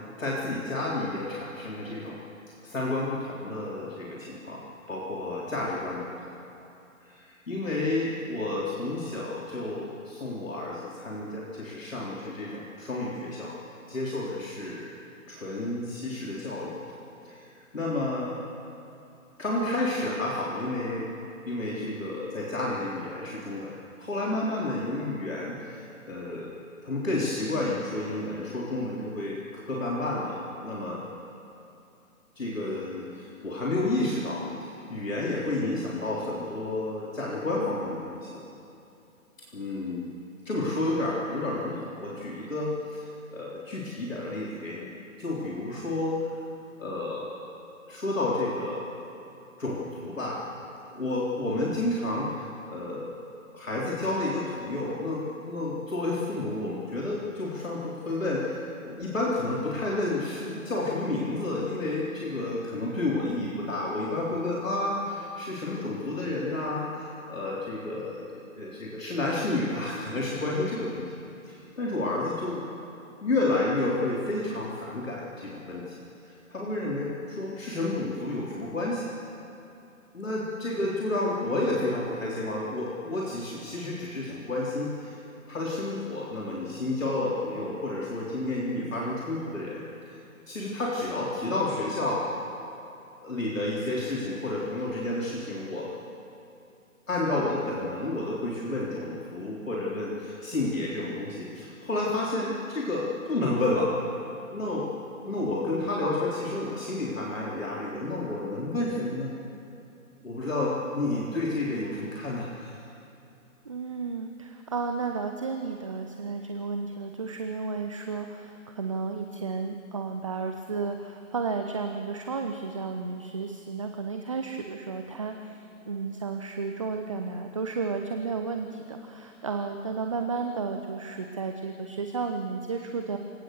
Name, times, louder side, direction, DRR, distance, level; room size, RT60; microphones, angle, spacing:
voice 1, 0.2-2.2 2.6-4.6 4.9-6.1 7.0-13.6 13.9-15.0 15.3-16.8 17.2-18.3 19.4-21.1 21.4-26.5 26.8-31.0 32.4-38.4 39.5-40.1 40.5-44.9 45.2-46.4 46.8-47.4 47.9-48.9 49.6-50.4 50.9-53.1 53.5-68.3 68.6-71.0 71.5-72.6 73.2-76.0 76.3-79.1 80.1-85.2 85.5-90.1 90.5-92.3 93.2-96.0 97.1-104.0 104.5-104.9 105.3-109.3 110.2-112.8 113.9-114.1, left 2 dB, 65° left, -4 dB, 3.7 m, -30 dB
voice 2, 113.7-133.2, right 4 dB, 25° right, 5 dB, 0.7 m, -33 dB
27.5 x 17.5 x 6.7 m, 2.8 s
figure-of-eight pair, 140°, 42 cm